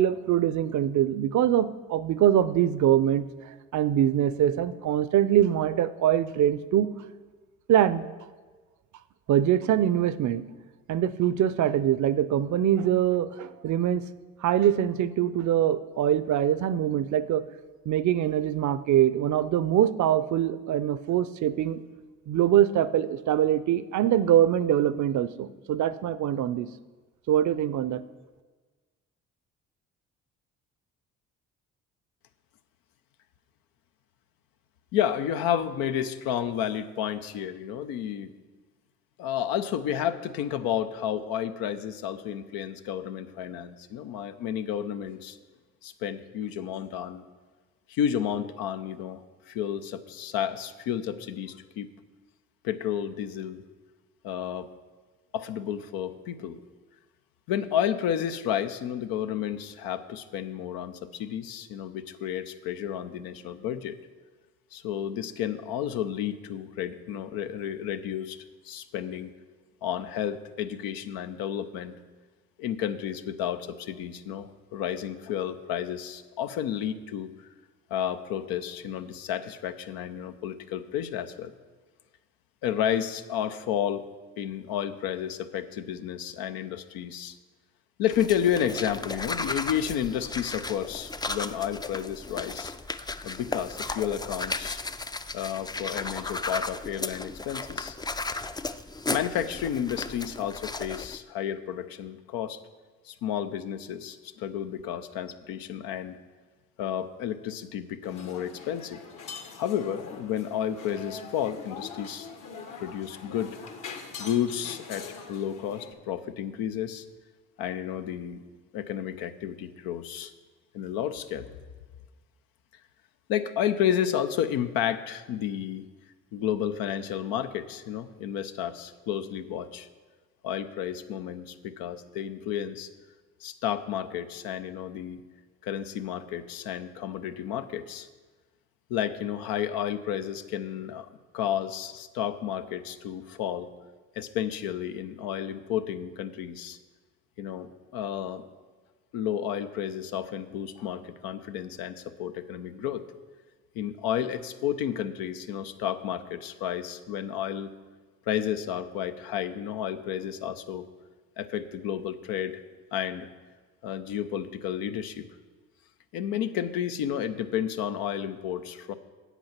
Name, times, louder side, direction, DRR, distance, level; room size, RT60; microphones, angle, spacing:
voice 1, 0.0-6.9 7.7-8.1 9.3-10.4 10.9-14.0 14.4-17.4 17.9-21.8 22.3-26.7 27.3-28.0, right 11 dB, 55° right, 15 dB, 0.6 m, -23 dB
voice 2, 34.9-38.3 39.2-45.4 45.8-47.2 47.9-51.9 52.6-53.6 54.2-54.7 55.3-56.6 57.5-63.9 64.7-68.4 68.6-69.3 69.8-72.0 72.6-77.3 77.9-81.5 82.6-84.1 84.4-87.4 88.0-92.7 93.2-94.8 95.3-98.0 99.1-102.6 103.0-106.2 106.8-109.0 109.6-112.3 112.8-113.6 114.2-117.1 117.6-118.4 118.7-120.3 120.7-121.5 123.3-125.9 126.3-129.9 130.4-132.9 133.4-135.2 135.6-138.1 138.9-141.1 141.3-143.7 144.2-146.8 147.4-148.4 149.1-153.0 153.7-157.7 158.3-160.9 161.4-162.6 162.9-163.3 163.8-165.3 166.1-168.9, left 10 dB, 80° left, 10 dB, 0.7 m, -31 dB
sound 1, 88.1-101.2, left 3 dB, 10° left, 0.4 m, -35 dB
sound 2, 108.0-115.9, left 5 dB, 60° left, 1.5 m, -43 dB
8.2 x 8.0 x 5.8 m, 1.4 s
supercardioid pair, 55°, 35 cm